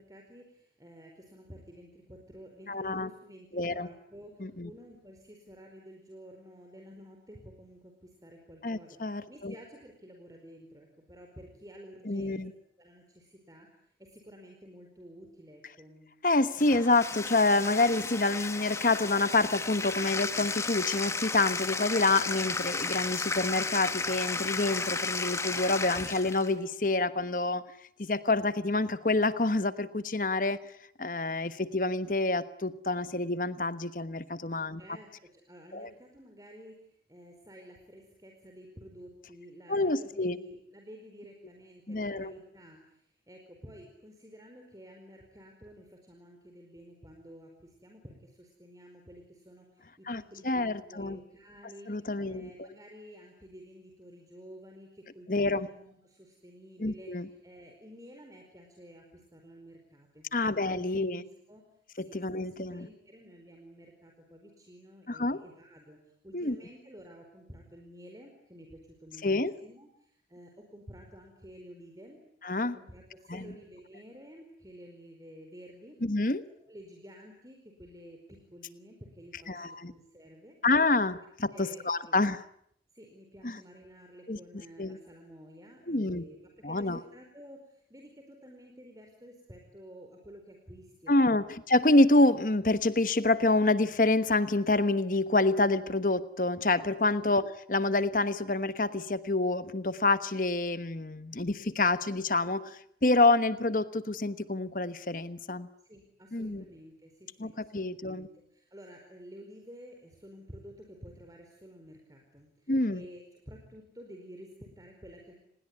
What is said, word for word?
mercati eh, che sono aperti ventiquattro, ventiquattro Ah, su vero. ventiquattro, Mh-mh. uno in qualsiasi orario del giorno, della notte può comunque acquistare Eh, qualcosa. Mi certo. spiace per chi lavora dentro, ecco, però per chi ha l'urgenza, Mh. la necessità è sicuramente molto utile, ecco. Eh sì, esatto, cioè magari sì, dal mercato da una parte appunto, come hai detto anche tu, ci metti tanto di qua e di là, mentre i grandi supermercati che entri dentro, prendi le tue due robe anche alle nove di sera, quando ti sei accorta che ti manca quella cosa per cucinare, ehm, effettivamente ha tutta una serie di vantaggi che al mercato manca. Certo, c a al mercato magari, ehm, sai la freschezza dei prodotti, la la Quello sì. vedi la vedi direttamente, la Vero. qualità. Ecco, poi considerando che al mercato noi facciamo anche del bene quando acquistiamo, perché sosteniamo quelli che sono i Ah piccoli produttori certo, locali, ehm, assolutamente. magari anche dei venditori giovani che coltivano in Vero. modo sostenibile. Mh-mh. Ehm, il miele a me piace acquistarlo al mercato, infatti Ah lo beh, lì preferisco. Sì, spesso e effettivamente volentieri noi abbiamo un mercato qua vicino Ah-ah. e e vado. Mh. Ultimamente allora ho comprato il miele, che mi è piaciuto Sì. moltissimo, ehm, ho comprato anche le olive, ho Ah, comprato sia le okay. olive nere che le olive verdi, sia Mh-mh. quelle giganti che quelle piccoline, perché li faccio le Okay. conserve, Ah, fatto perché scorta. sì, sì, mi piace marinarle Sì, con sì, la sì. salamoia, Mh, ehm, ma perché il buono. risultato vedi che è totalmente diverso rispetto a quello che acquisti, Ah, ecco. cioè quindi tu, mhmm, percepisci proprio una differenza anche in termini di qualità del prodotto? Cioè, per quanto la modalità nei supermercati sia più appunto facile, mhmm, ed efficace diciamo, però nel prodotto tu senti comunque la differenza. Sì, Mh, assolutamente, sì, ho sì, capito. assolutamente. Allora, ehm, le olive, ehm, sono un prodotto che puoi trovare solo al mercato Mh. e soprattutto devi rispettare quella che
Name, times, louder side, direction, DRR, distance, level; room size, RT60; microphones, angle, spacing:
voice 1, 0.0-12.4 12.8-16.1 34.8-60.2 60.5-61.6 62.0-72.2 72.6-76.0 76.7-80.6 80.9-82.2 82.9-91.5 97.2-97.4 105.8-115.3, equal, 20° right, 2 dB, 4.7 m, -51 dB
voice 2, 2.7-3.1 3.5-3.9 4.4-4.7 8.6-9.5 12.1-12.5 16.2-27.6 28.0-30.6 31.0-34.8 35.7-35.9 39.7-40.4 41.9-42.3 50.1-51.2 51.9-52.5 55.3-55.7 56.8-57.3 60.3-61.2 62.0-62.9 65.1-65.4 66.3-66.5 69.2-69.5 72.4-72.7 73.3-73.4 76.0-76.4 79.5-79.9 80.6-82.4 83.4-83.6 84.3-84.4 84.8-85.0 85.9-86.2 86.6-87.0 91.1-105.7 106.3-106.6 107.4-108.3 112.7-113.0, left 2 dB, 50° left, 13 dB, 1.2 m, -27 dB
Bathtub (filling or washing), 16.5-26.5, left 3 dB, 15° left, 1.5 m, -33 dB
29.5 x 21.0 x 9.7 m, 0.69 s
head